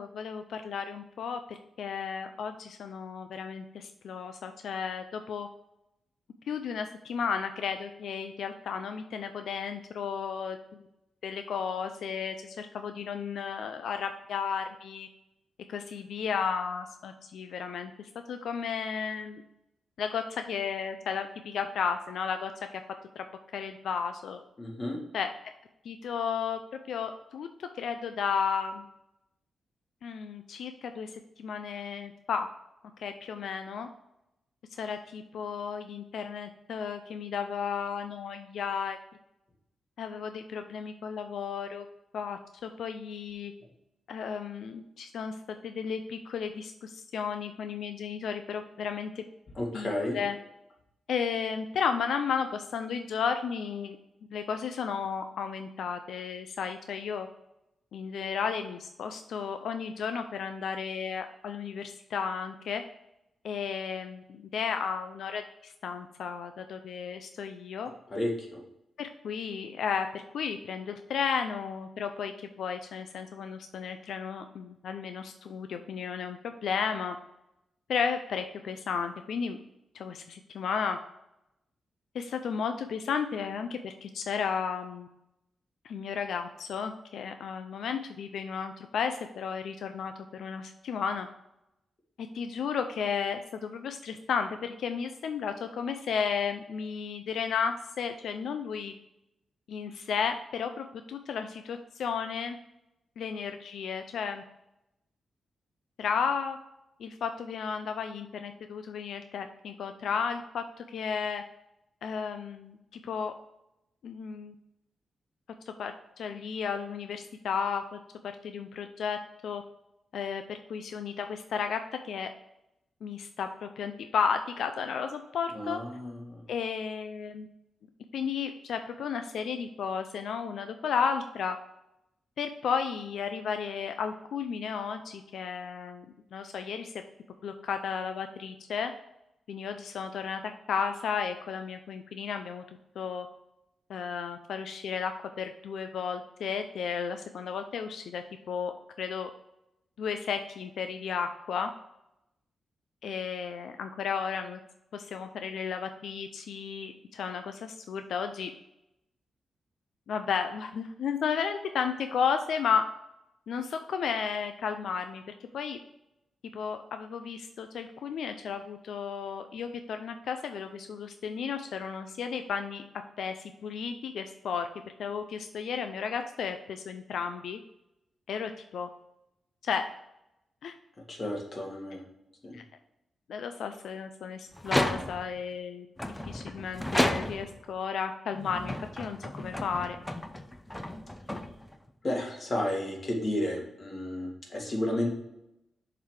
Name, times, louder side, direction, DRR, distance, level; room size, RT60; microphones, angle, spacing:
voice 1, 0.0-5.5 6.5-10.6 11.2-15.1 15.7-19.4 20.0-22.8 23.2-23.3 23.5-24.4 25.1-25.3 25.8-26.6 26.9-27.5 27.7-28.8 30.0-31.1 31.4-32.5 33.0-33.9 34.7-39.0 40.0-41.9 42.1-43.5 44.1-45.4 45.6-49.2 49.7-49.9 50.1-50.4 51.1-54.0 54.3-57.3 57.9-62.8 63.4-67.9 69.0-72.3 72.6-77.2 77.9-79.6 79.9-81.0 82.1-85.1 85.8-91.3 92.2-98.9 99.7-102.6 103.2-104.4 106.0-106.6 107.0-111.4 112.0-113.3 114.0-114.5 115.7-118.0 118.2-119.2 119.4-119.6 120.1-122.3 123.0-125.8 126.5-127.5 128.1-131.6 132.4-136.1 136.3-137.0 137.4-138.9 139.5-140.4 140.7-142.6 143.0-143.3 143.9-149.3 150.0-151.7 153.0-154.6 154.9-158.5 160.1-162.8 163.5-165.2 165.5-165.8 166.5-172.8 173.2-174.7 175.0-177.6 178.3-178.9 179.6-179.8 180.6-180.7 182.5-182.6 183.3-185.9 186.2-190.0, left 6 dB, 85° left, 7 dB, 0.4 m, -33 dB
voice 2, 24.6-25.0 49.5-50.2 68.1-68.6 125.5-126.4 181.1-182.0 182.4-182.6 192.0-195.1, left 1 dB, 35° left, -1 dB, 2.0 m, -32 dB
sound 1, 184.6-185.4 186.0-187.7 188.3-191.9, left 1 dB, 10° left, 0.6 m, -32 dB
7.1 x 4.0 x 4.7 m, 0.87 s
cardioid pair, 105°, 0 cm